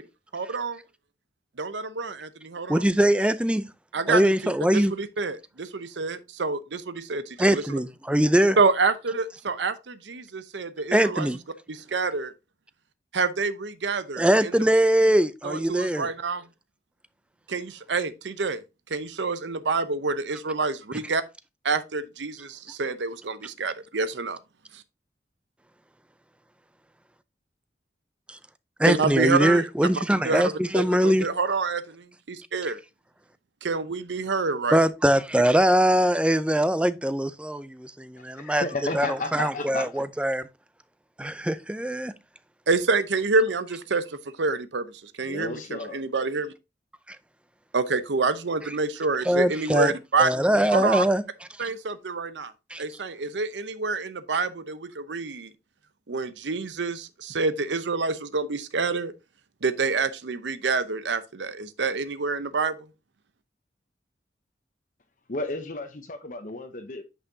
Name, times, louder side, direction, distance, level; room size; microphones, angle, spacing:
voice 1, 0.3-0.8 1.6-2.8 3.9-4.2 4.7-7.8 8.6-11.3 11.7-12.3 13.1-14.5 15.4-16.4 17.5-18.6 18.9-21.2 21.6-24.4 28.8-29.6 30.2-32.8 33.6-34.8 42.7-46.5 47.7-50.3 50.7-51.0 51.6-52.5 52.8-55.5 56.1-59.1 59.6-62.7, right 4 dB, 90° right, 0.8 m, -27 dB
voice 2, 2.7-3.6 4.1-4.9 7.4-8.6 10.9-11.4 14.2-16.1 28.3-28.4 28.8-31.3 34.7-38.6 38.9-39.1 39.3-40.4 41.2-42.1 49.3-49.9 50.2-51.2 52.7-52.8, right 1 dB, 5° right, 0.4 m, -22 dB
voice 3, 38.2-40.0 45.2-46.0 65.3-67.0, left 2 dB, 45° left, 0.8 m, -33 dB
9.8 x 5.6 x 2.7 m
head